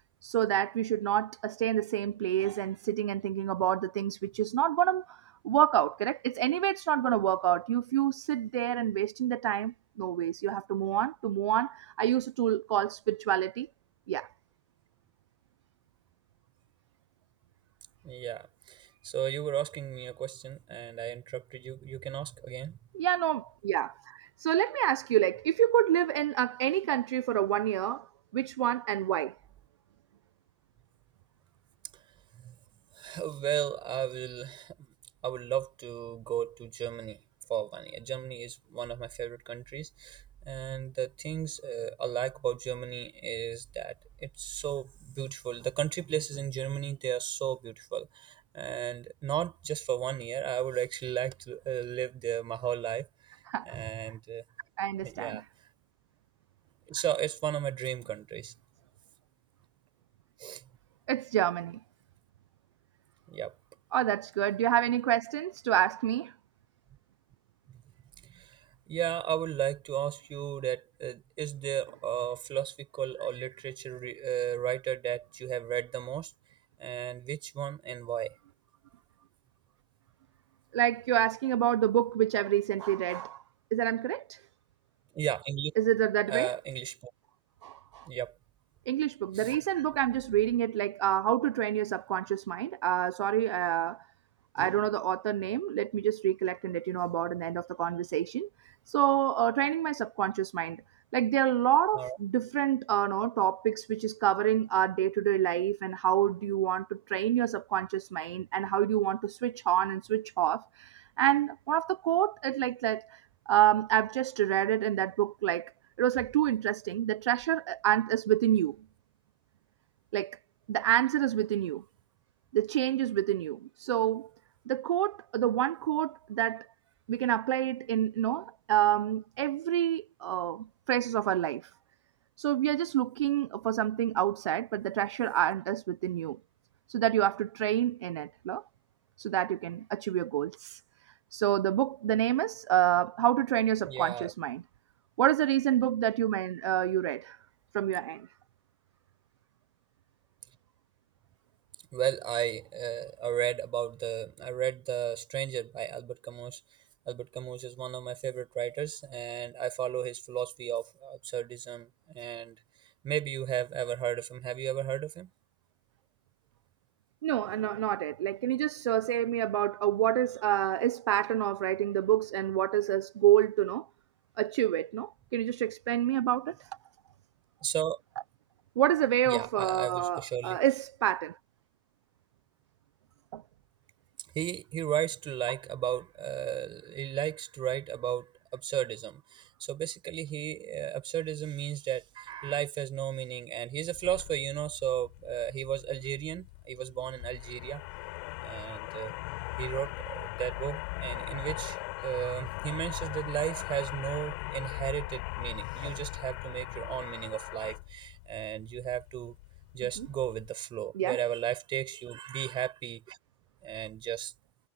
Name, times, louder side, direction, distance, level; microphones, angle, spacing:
voice 1, 0.2-13.7 14.1-14.3 22.9-28.1 28.3-29.4 53.5-53.7 54.8-55.4 61.1-61.8 63.9-66.3 80.7-83.4 83.7-84.4 85.8-86.5 87.6-88.1 88.9-94.0 94.5-100.8 101.1-115.7 116.0-118.8 120.1-120.4 120.7-121.8 122.5-124.3 124.7-126.7 127.1-131.7 132.4-136.4 136.9-138.6 139.2-140.8 141.3-144.6 145.2-147.4 147.7-148.3 167.2-173.8 174.4-176.7 178.8-181.4 183.3-183.4 210.0-210.1 210.9-211.2, right 13 dB, 85° right, 1.2 m, -28 dB
voice 2, 18.0-22.8 32.4-32.5 32.9-34.9 35.2-37.2 37.5-43.9 44.2-54.4 55.0-55.4 56.9-58.5 60.4-60.6 63.3-63.5 68.2-76.3 76.8-78.3 85.1-85.7 86.3-87.1 88.1-88.3 89.3-89.8 101.9-102.2 143.9-144.3 151.9-156.6 157.1-162.6 162.8-165.3 177.6-178.0 179.3-180.6 184.4-197.8 198.4-199.1 199.6-209.4 209.7-213.2 213.6-214.3, right 11 dB, 35° right, 5.6 m, -34 dB
sound 1, 193.9-210.5, left 27 dB, 60° left, 6.4 m, -40 dB
hypercardioid pair, 120°, 14 cm